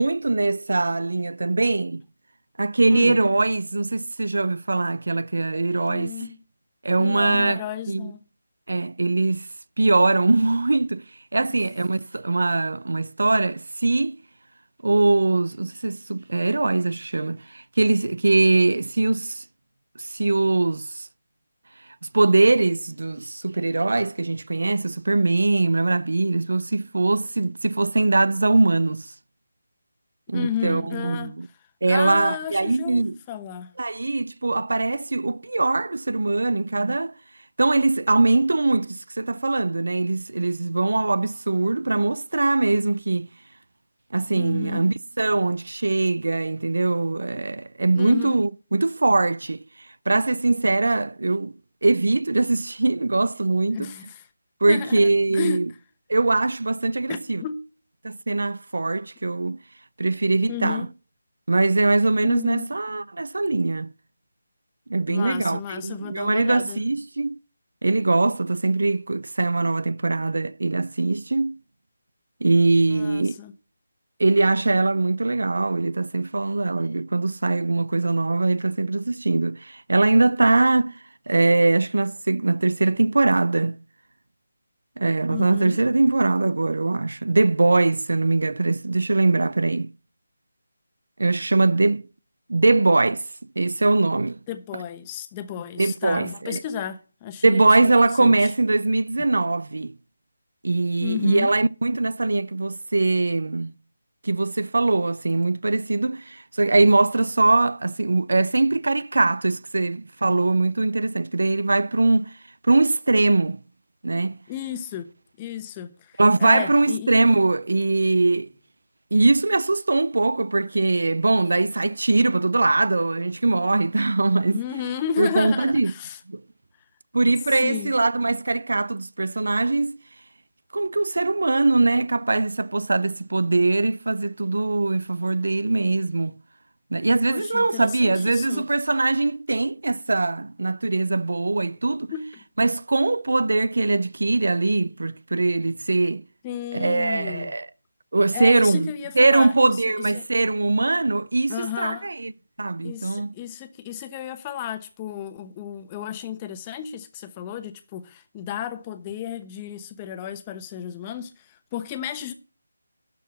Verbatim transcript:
muito nessa linha também, aquele Hum. Heróis, não sei se você já ouviu falar, aquela que é Heróis. Hum. É Não, uma Heróis que não. é, eles pioram muito. É assim, é uma, histó- uma, uma história se os, não sei se é, su- é Heróis, acho que chama, que eles, que se os, se os, os poderes dos super-heróis que a gente conhece, o Superman, Mulher Maravilha, se fosse, se fossem dados a humanos. Uhum. Ah, Então, ela, ah, e acho que eu já ouvi aí falar. aí, tipo, aparece o pior do ser humano em cada. Então, eles aumentam muito isso que você está falando, né? Eles, eles vão ao absurdo para mostrar mesmo que, assim, a Uhum. ambição, onde que chega, entendeu? É, é Uhum. muito, muito forte. Para ser sincera, eu evito de assistir, não gosto muito, porque eu acho bastante agressivo. Muita cena forte que eu prefiro evitar. Uhum. Mas é mais ou menos Uhum. nessa, nessa linha. É bem Massa, legal. massa, eu vou Meu dar uma marido olhada. assiste, ele gosta, tá sempre que sai uma nova temporada, ele assiste e Massa. ele acha ela muito legal, ele tá sempre falando dela. E quando sai alguma coisa nova, ele tá sempre assistindo. Ela ainda tá, é, acho que na, se- na terceira temporada. É, ela tá na Uhum. terceira temporada agora, eu acho. The Boys, se eu não me engano. Peraí, deixa eu lembrar, peraí. Eu acho que chama The, The Boys. Esse é o nome. The Boys, The The Boys, tá, eu Boys. vou é. pesquisar. The Achei, achei Boys, ela começa interessante. em dois mil e dezenove. E, e ela Uhum. é muito nessa linha que você que você falou, assim, muito parecido. Só que aí mostra só, assim, o- é sempre caricato isso que você falou, muito interessante. Que daí ele vai para um para um extremo, né? Isso, isso. Ela vai para É, um e, e- extremo e e isso me assustou um pouco, porque, bom, daí sai tiro para todo lado, gente que morre e tal, mas por conta Uhum. disso. Por ir para esse Sim. lado mais caricato dos personagens, como que um ser humano, né, é capaz de se apossar desse poder e fazer tudo em favor dele mesmo, né? E às vezes Poxa, não, sabia? Às vezes o interessantíssimo. personagem tem essa natureza boa e tudo, mas com o poder que ele adquire ali, por, por ele ser, Sim. é, o- É ser isso que um, eu ia ter um falar. Isso, poder, isso, mas ser um humano, isso estraga aham. ele, sabe? Isso, Então, isso, que- isso que eu ia falar, tipo, o, o- eu achei interessante isso que você falou, de, tipo, dar o poder de super-heróis para os seres humanos, porque mexe.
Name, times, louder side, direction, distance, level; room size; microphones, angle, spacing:
voice 1, 0.0-2.0 2.6-6.3 6.8-8.1 8.7-9.5 9.8-11.0 11.3-14.2 14.8-19.4 20.0-21.1 22.1-29.1 30.3-31.5 31.8-33.1 33.8-37.1 37.6-43.3 44.1-49.6 50.1-51.5 51.8-53.9 54.6-55.6 56.1-57.4 58.0-59.6 60.0-60.9 61.5-63.9 64.9-67.4 67.8-71.6 72.4-73.3 74.2-80.9 81.3-83.8 85.0-89.9 91.2-92.1 92.5-93.2 93.6-94.4 95.8-96.6 97.4-99.9 100.6-103.7 104.2-112.3 112.7-113.6 114.0-114.4 116.2-118.5 119.1-124.6 125.2-125.9 126.3-126.4 127.1-130.0 130.7-136.4 136.9-142.1 142.6-146.2 146.7-147.7 148.1-148.9 149.2-152.3 152.6-153.3, right 2 dB, 70° right, 0.4 m, -21 dB
voice 2, 2.9-3.2 5.9-6.4 7.0-8.2 30.3-31.3 31.9-33.7 44.3-44.9 47.9-48.4 53.7-54.3 54.7-55.0 55.3-55.6 57.1-57.6 60.5-60.9 62.2-62.7 65.1-66.8 72.9-73.5 85.3-85.8 94.5-98.5 101.0-101.5 114.5-115.1 115.4-117.4 124.5-126.2 127.6-127.9 137.3-138.6 142.1-142.3 146.4-147.5 148.3-150.2 151.5-152.1 152.8-162.3, left 9 dB, 20° left, 1.0 m, -33 dB
12.5 x 4.6 x 7.3 m
figure-of-eight pair, 160°, 0 cm